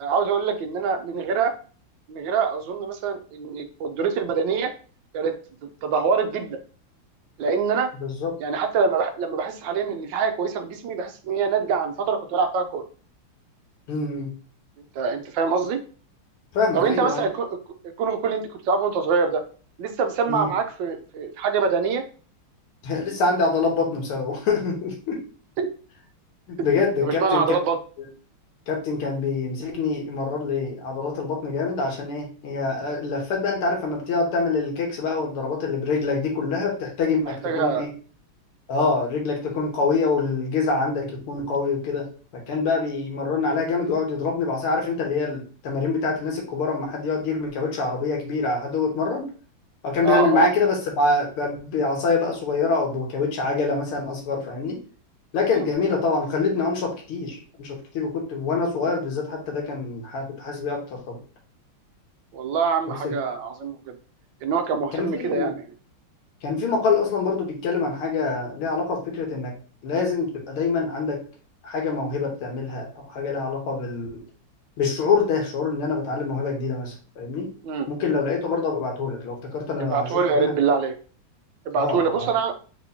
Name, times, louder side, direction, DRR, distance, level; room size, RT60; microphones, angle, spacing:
voice 1, 0.0-1.5 2.1-4.7 5.1-5.3 5.8-6.6 7.4-7.9 8.4-12.8 14.9-15.8 16.7-17.5 18.0-19.4 19.8-22.0 25.6-25.7 27.0-27.8 37.4-37.9 38.7-38.8 50.0-50.5 55.6-55.7 62.3-63.9 64.4-65.5 77.6-77.9 79.8-80.9 81.7-82.5, right 5 dB, 70° right, 6 dB, 1.3 m, -24 dB
voice 2, 8.0-8.3 13.9-14.3 16.5-17.3 20.3-20.5 22.8-25.2 26.5-27.6 28.0-28.1 28.7-37.9 38.7-49.3 49.8-54.8 55.3-61.2 62.9-63.2 64.9-65.5 66.4-69.5 69.8-71.2 71.6-74.1 74.8-77.5 77.9-80.5 81.8-82.4, left 4 dB, 85° left, 1 dB, 2.1 m, -25 dB
4.5 x 4.2 x 2.7 m, 0.38 s
omnidirectional pair, 2.4 m